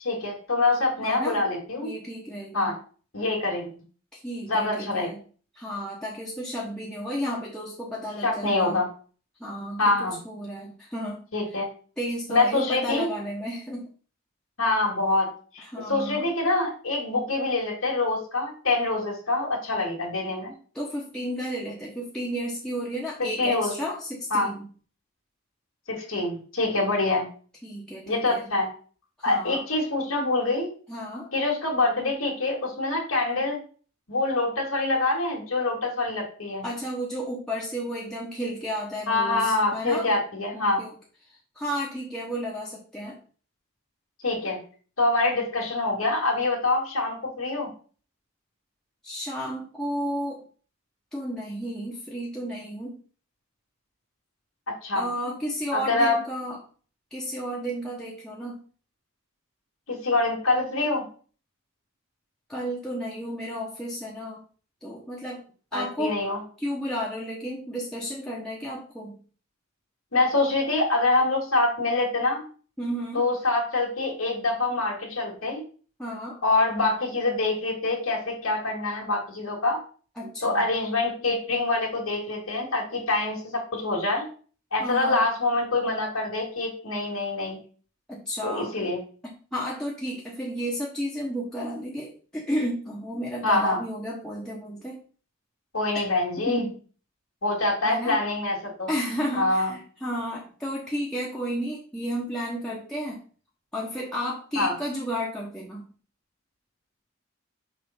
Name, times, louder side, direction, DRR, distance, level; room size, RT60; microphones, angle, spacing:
voice 1, 0.0-1.9 2.5-2.7 3.1-3.7 4.5-5.1 8.2-8.9 9.8-10.2 11.3-11.7 12.3-13.1 14.6-15.6 15.9-20.5 23.2-23.7 24.3-24.5 25.9-27.3 28.1-28.7 29.2-30.7 31.3-33.6 34.1-36.7 39.1-40.8 44.2-44.6 45.0-47.7 54.8-55.0 55.7-56.2 59.9-61.1 65.7-66.4 70.1-72.4 73.1-75.6 76.4-79.8 80.4-84.3 84.7-87.6 88.4-89.0 93.4-93.8 95.7-96.7 97.4-98.9 99.4-99.7 104.6-104.7, left 2 dB, 80° left, -2 dB, 1.8 m, -25 dB
voice 2, 1.0-1.4 1.8-2.7 4.1-5.2 5.5-8.8 9.4-11.2 12.0-13.9 15.6-16.2 20.7-24.7 27.6-28.5 29.2-29.6 30.9-31.3 36.6-40.2 40.5-41.0 41.3-43.2 49.0-50.4 51.1-53.0 54.9-56.6 57.1-58.6 62.5-64.4 64.8-65.4 65.7-66.2 66.6-69.2 72.8-73.2 76.0-76.4 80.2-80.6 84.8-85.2 88.1-88.7 89.5-95.0 96.5-96.8 97.8-98.2 98.9-103.2 103.7-105.8, equal, 5° left, -5 dB, 1.0 m, -32 dB
5.5 x 3.4 x 5.6 m, 0.41 s
head